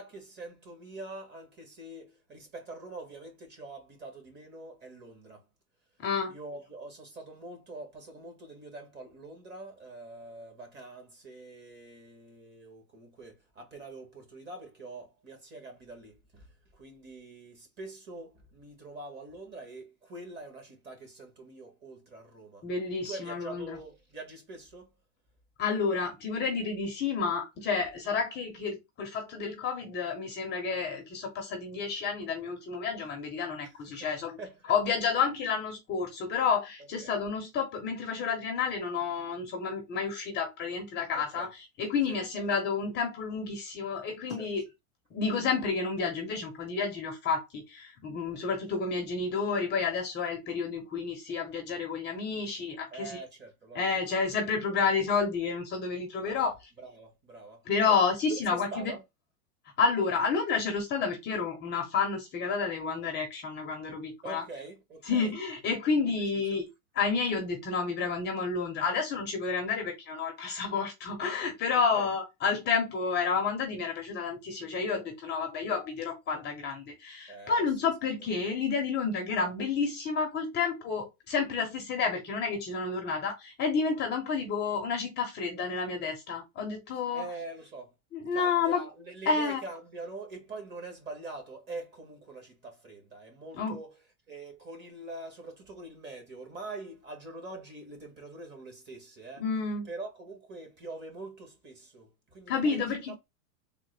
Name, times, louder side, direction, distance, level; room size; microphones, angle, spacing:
voice 1, 0.0-5.5 6.3-22.6 23.0-24.9 33.6-34.1 34.4-34.7 37.0-37.2 41.1-41.5 42.0-42.5 44.3-44.5 48.2-48.6 52.9-54.1 56.2-58.0 58.3-59.0 64.2-65.3 65.9-66.6 71.7-72.1 77.3-77.9 87.1-87.9 88.3-99.5 99.8-103.1, right 2 dB, 25° right, 1.3 m, -44 dB
voice 2, 6.0-6.3 22.6-23.8 25.6-34.4 34.7-44.6 45.1-53.2 53.7-56.5 57.7-58.9 59.8-64.4 65.1-66.7 66.9-87.2 88.1-88.8 89.3-89.6 93.6-93.8 99.4-99.9 102.5-103.1, left 5 dB, 25° left, 0.7 m, -30 dB
3.7 x 2.1 x 3.2 m
supercardioid pair, 140°, 43 cm